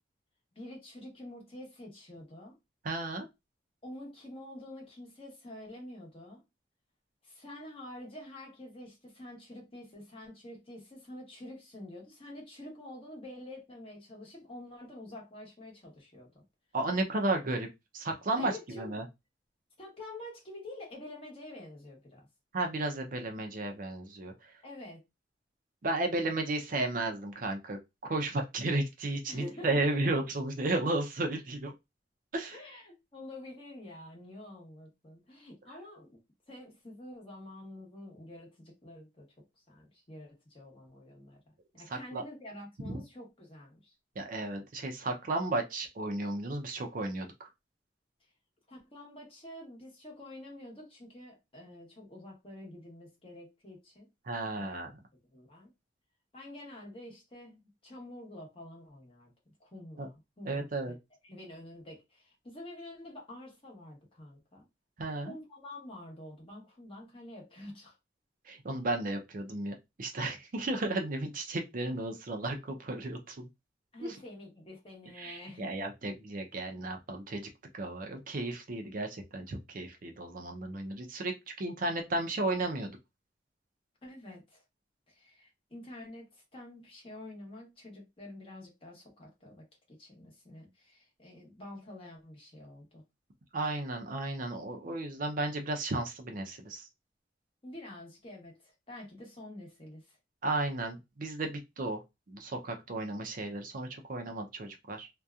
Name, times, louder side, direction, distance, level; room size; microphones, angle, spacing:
voice 1, 0.6-2.6 3.8-6.4 7.2-16.4 18.4-19.0 19.8-22.3 24.6-25.0 29.3-30.0 32.5-36.2 36.5-39.3 39.7-41.4 41.7-43.9 48.7-54.1 54.6-54.8 55.3-55.7 56.3-59.3 59.6-60.9 61.2-64.6 65.2-67.9 73.9-75.7 84.0-84.6 85.1-89.6 90.0-93.0 97.6-100.2, left 1 dB, 30° left, 1.0 m, -48 dB
voice 2, 2.8-3.3 16.7-17.7 17.9-19.0 22.5-24.3 25.8-31.7 32.3-32.6 41.9-42.2 42.9-43.0 44.2-47.5 54.3-54.9 60.0-60.1 60.5-60.9 65.0-65.4 68.5-73.5 74.0-74.2 75.2-77.5 77.7-83.0 93.5-96.9 100.4-102.0 102.3-105.1, right 2 dB, 50° right, 0.5 m, -34 dB
2.7 x 2.2 x 2.3 m
head